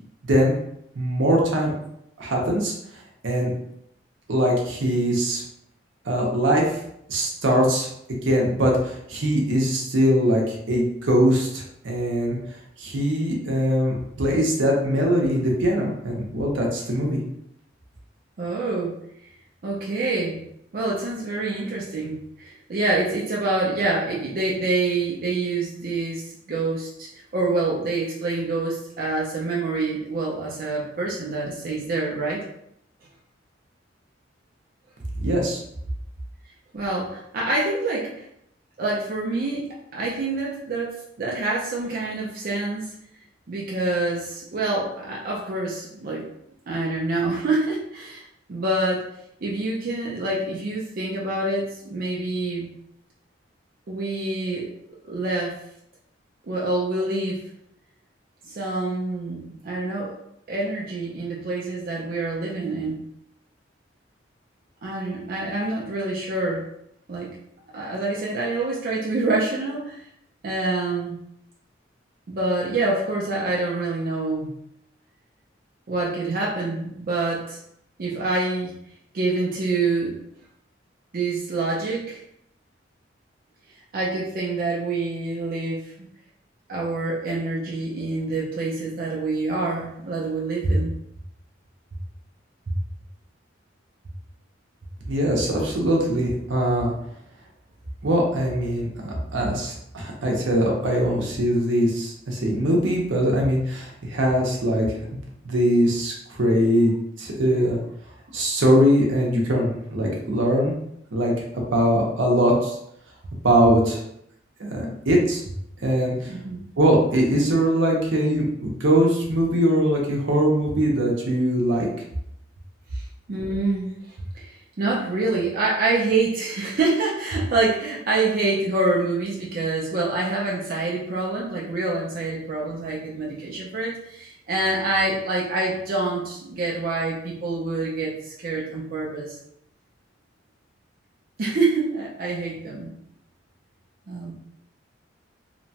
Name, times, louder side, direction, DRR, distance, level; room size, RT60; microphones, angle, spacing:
voice 1, 1.0-1.7 2.2-2.7 3.2-3.5 4.3-5.4 6.0-6.8 7.1-7.9 8.2-12.4 12.8-17.2 35.2-35.6 95.1-96.9 98.0-104.9 105.4-106.9 107.2-107.8 108.3-110.7 111.1-112.8 113.4-114.0 114.6-115.4 115.8-116.3 116.8-121.9, equal, 80° right, -1 dB, 0.7 m, -21 dB
voice 2, 18.4-18.9 19.6-20.4 20.7-32.4 36.7-38.2 38.8-42.9 43.5-46.3 46.7-49.1 49.4-52.7 53.9-54.7 55.0-55.6 56.4-57.4 58.4-60.2 60.5-63.0 64.8-66.7 67.1-67.4 67.7-70.0 70.4-71.2 72.3-74.6 75.9-77.6 78.0-78.8 79.1-80.2 81.1-82.2 83.9-85.9 86.7-90.9 92.7-92.8 116.3-116.6 122.9-123.9 124.3-139.4 141.4-142.9 144.1-144.3, right 2 dB, 50° right, -3 dB, 0.5 m, -26 dB
2.9 x 2.2 x 2.7 m, 0.74 s
head